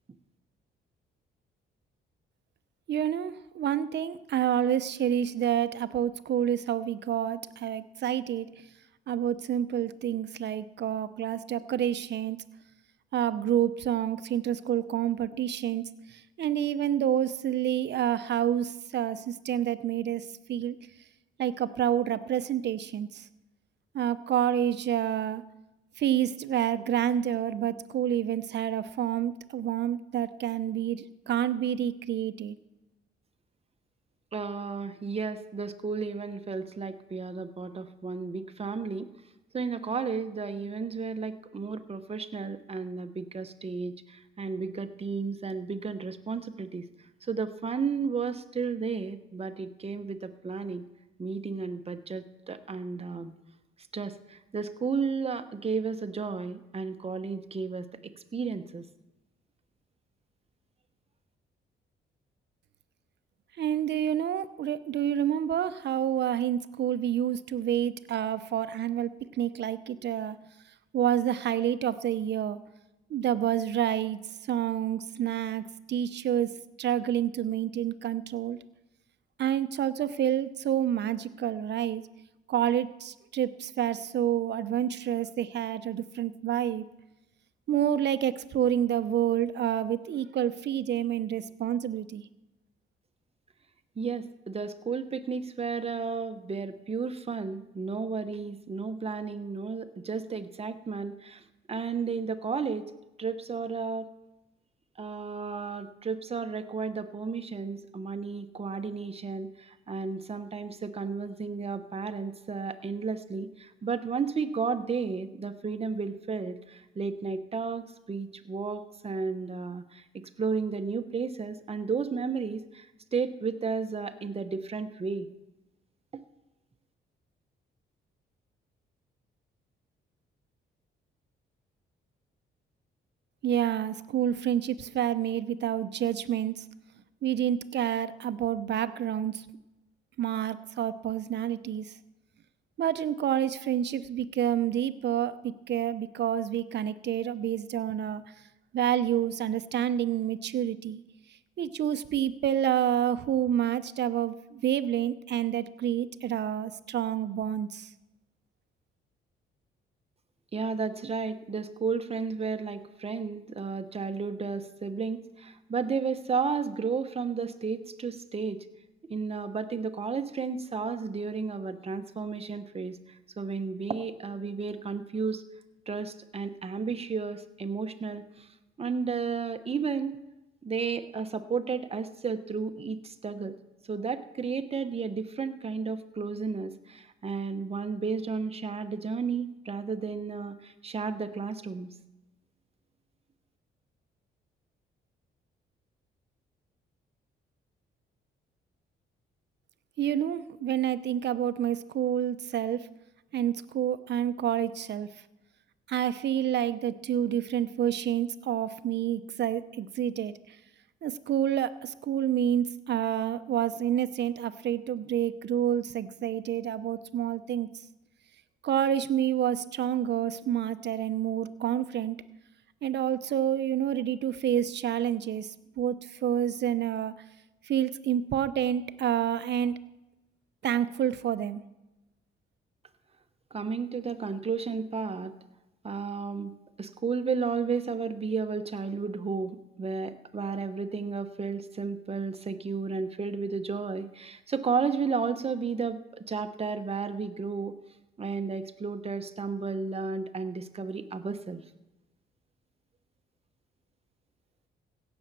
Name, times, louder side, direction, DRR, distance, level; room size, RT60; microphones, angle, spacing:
voice 1, 2.9-8.5 9.1-12.4 13.1-15.8 16.1-20.8 21.4-23.3 23.9-25.4 26.0-32.6 63.6-70.4 70.9-72.6 73.1-74.2 74.5-78.6 79.4-82.0 82.5-86.9 87.7-92.2 133.4-136.6 137.2-139.4 140.2-142.0 142.8-148.2 148.7-151.0 151.6-157.9 200.0-202.9 203.3-205.1 205.9-210.6 211.0-217.7 218.6-222.2 222.8-227.1 227.6-229.7 230.6-231.6, right 10 dB, 60° right, 13 dB, 0.7 m, -28 dB
voice 2, 34.3-39.1 39.5-46.9 47.2-50.8 51.2-53.3 53.9-57.9 58.3-58.8 94.0-102.9 103.2-104.1 105.0-125.3 160.5-168.6 169.1-175.4 175.9-178.5 178.8-180.2 180.6-183.6 183.9-191.9 233.5-235.4 235.8-247.7 248.2-251.6, right 5 dB, 30° right, 9 dB, 1.0 m, -33 dB
16.5 x 7.1 x 6.8 m, 0.98 s
cardioid pair, 90°, 20 cm